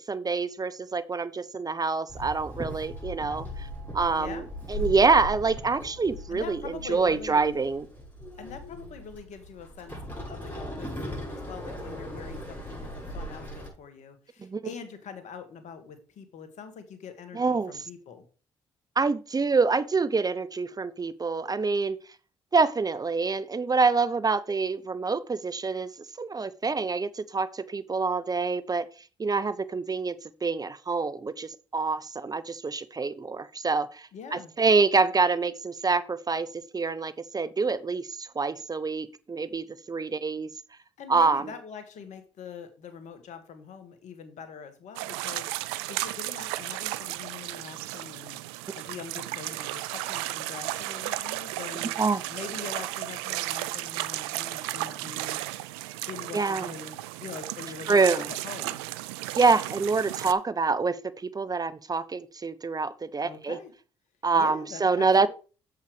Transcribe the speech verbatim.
some days versus like when I'm just in the house, I don't really, you know. Yeah. Um, and yeah, I like actually And that really probably enjoy really driving. and that probably really gives you a sense of accomplishment as well, like when you're doing something that's a fun outing for you Mhm. and you're kind of out and about with people. It sounds like you get energy from Yes. people. I do. I do get energy from people. I mean, definitely. And and what I love about the remote position is a similar thing. I get to talk to people all day, but you know, I have the convenience of being at home, which is awesome. I just wish it paid more. So I Yeah. think I've got to make some sacrifices here. And like I said, do at least twice a week, maybe the three days. And maybe Um, that will actually make the the remote job from home even better as well because if you're getting used to having some human interaction and uh, the understanding, especially from jobs that are remote, then yeah, maybe you'll actually get more life and more enjoyment into in what you're yeah, doing, you know, like when you're living true. at home. Yeah, and more to talk about with the people that I'm talking to throughout the day. Okay. Um, Yeah, then so no, that actually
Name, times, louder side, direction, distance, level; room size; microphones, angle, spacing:
voice 1, 0.1-3.7 3.9-4.4 4.7-7.9 14.4-14.6 17.3-17.8 19.0-22.0 22.5-25.9 26.2-28.8 29.2-30.2 30.4-40.5 41.1-41.5 52.0-52.2 56.3-56.7 57.9-58.3 59.3-63.6 64.2-65.3, right 4 dB, 30° right, 0.7 m, -26 dB
Walk footsteps / Chatter / Hiss, 2.1-13.7, equal, 15° left, 5.5 m, -39 dB
voice 2, 4.1-4.5 6.3-7.4 8.4-18.3 34.1-34.5 41.0-51.9 52.3-55.4 56.1-58.8 63.2-63.7 64.4-65.3, left 6 dB, 65° left, 1.7 m, -43 dB
sound 1, 45.0-60.3, right 16 dB, 90° right, 0.4 m, -34 dB
7.6 x 5.7 x 5.0 m
hypercardioid pair, 50°, 13 cm